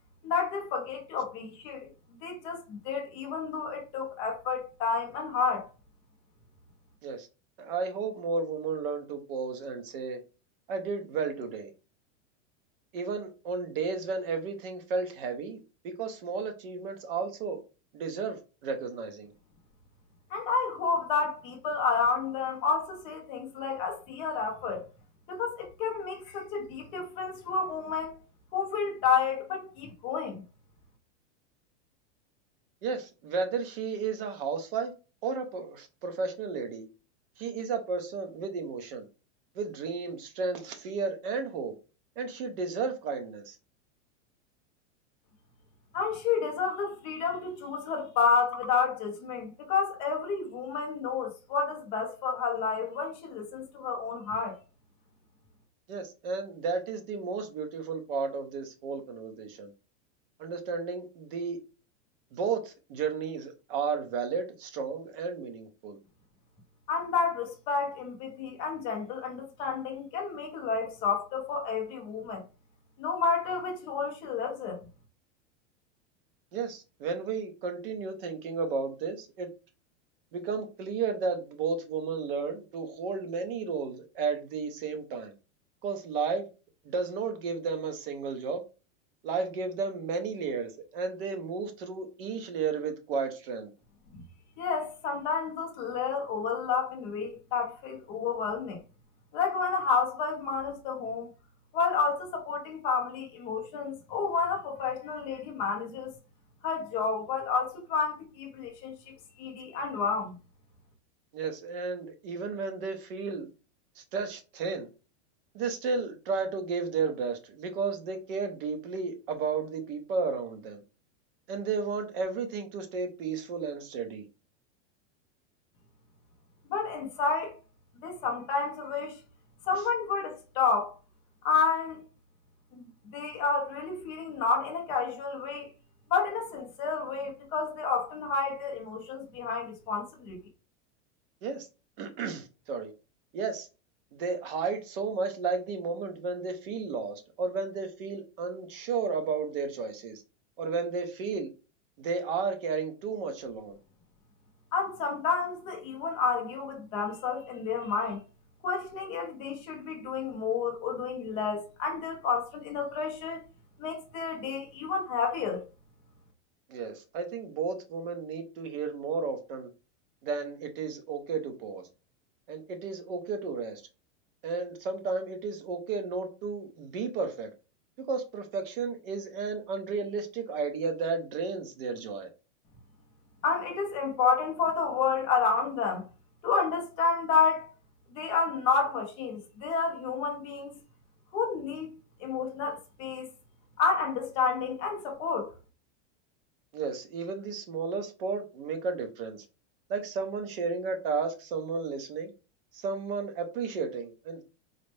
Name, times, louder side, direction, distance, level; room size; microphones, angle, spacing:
voice 1, 0.2-1.9 2.2-5.7 20.3-24.9 25.3-28.2 28.5-30.4 45.9-54.6 66.9-72.4 73.0-74.8 94.1-94.2 94.6-98.8 99.3-101.3 101.7-106.1 106.6-110.4 126.7-127.6 128.0-129.2 129.6-130.9 131.4-132.0 132.7-135.7 136.1-140.4 154.7-158.2 158.6-163.4 163.8-165.6 183.4-186.0 186.4-187.7 188.1-190.8 191.3-191.9 192.2-193.3 193.8-195.5, left 5 dB, 15° left, 0.4 m, -30 dB
voice 2, 7.6-10.2 10.7-11.7 12.9-17.6 17.9-19.3 32.8-34.9 35.2-36.8 37.4-39.1 39.6-41.7 42.2-43.6 55.9-59.7 60.4-61.6 62.3-66.0 76.5-79.5 80.3-85.3 85.8-86.5 86.8-88.6 89.2-93.7 111.3-113.5 114.0-114.9 115.5-120.8 121.5-124.2 141.4-141.7 142.0-142.9 143.3-143.7 144.1-150.2 150.6-151.5 152.0-153.8 166.7-169.7 170.2-171.8 172.5-173.8 174.4-177.5 178.0-182.3 196.7-199.4 199.9-202.3 202.7-204.4, right 5 dB, 50° right, 0.8 m, -33 dB
4.1 x 2.0 x 3.2 m
supercardioid pair, 170°, 36 cm